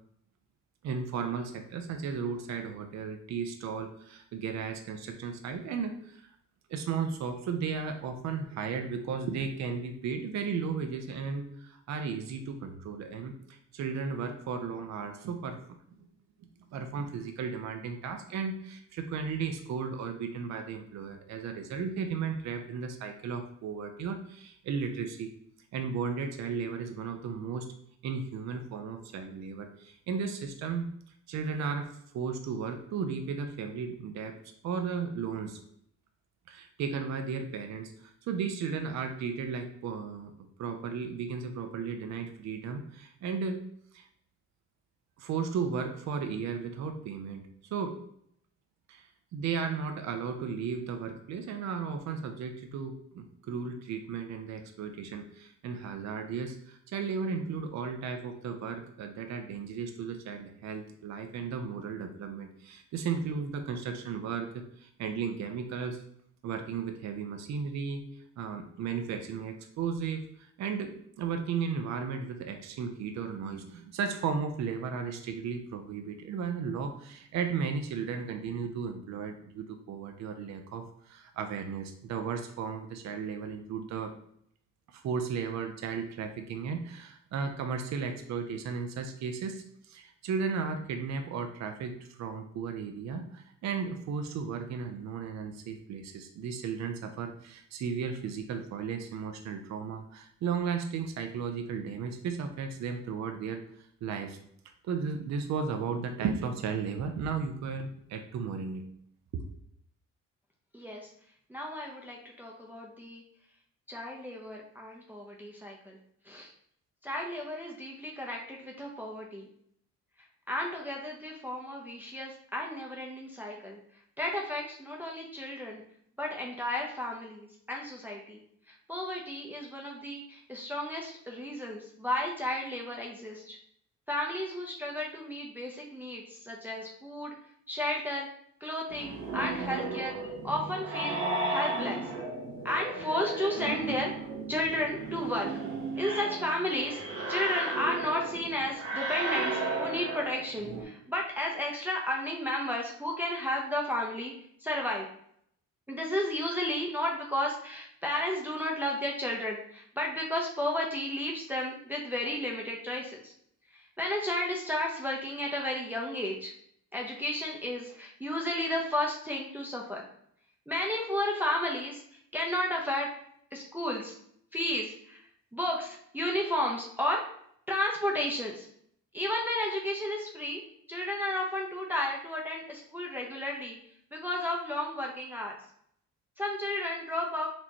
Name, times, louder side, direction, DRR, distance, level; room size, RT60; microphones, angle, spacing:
voice 1, 0.8-6.3 6.7-15.6 16.0-16.1 16.7-25.3 25.7-27.7 28.0-30.9 31.3-35.6 36.5-40.3 40.6-43.6 43.9-44.1 45.2-47.4 47.7-48.0 48.9-66.0 66.4-84.1 84.9-104.4 104.8-108.9 109.3-109.5, right 6 dB, 65° right, 6 dB, 0.6 m, -35 dB
voice 2, 110.7-111.1 111.5-113.2 113.9-116.0 116.3-116.5 117.0-119.5 120.5-123.8 124.2-125.8 126.2-128.4 128.7-133.6 134.1-137.3 137.7-138.3 138.6-140.2 140.4-141.2 141.5-142.1 142.6-144.1 144.5-145.5 146.0-147.0 147.3-154.3 154.6-155.1 155.9-163.3 164.0-166.5 166.9-170.0 170.7-172.0 172.3-173.1 173.5-174.1 174.5-175.2 175.5-177.2 177.7-178.7 179.1-180.6 180.9-183.8 184.1-185.5 186.4-187.5, left 1 dB, 5° right, -2 dB, 0.7 m, -33 dB
sound 1, 138.9-150.8, right 3 dB, 90° right, 1.1 m, -34 dB
4.3 x 2.9 x 2.9 m, 0.67 s
cardioid pair, 90°, 30 cm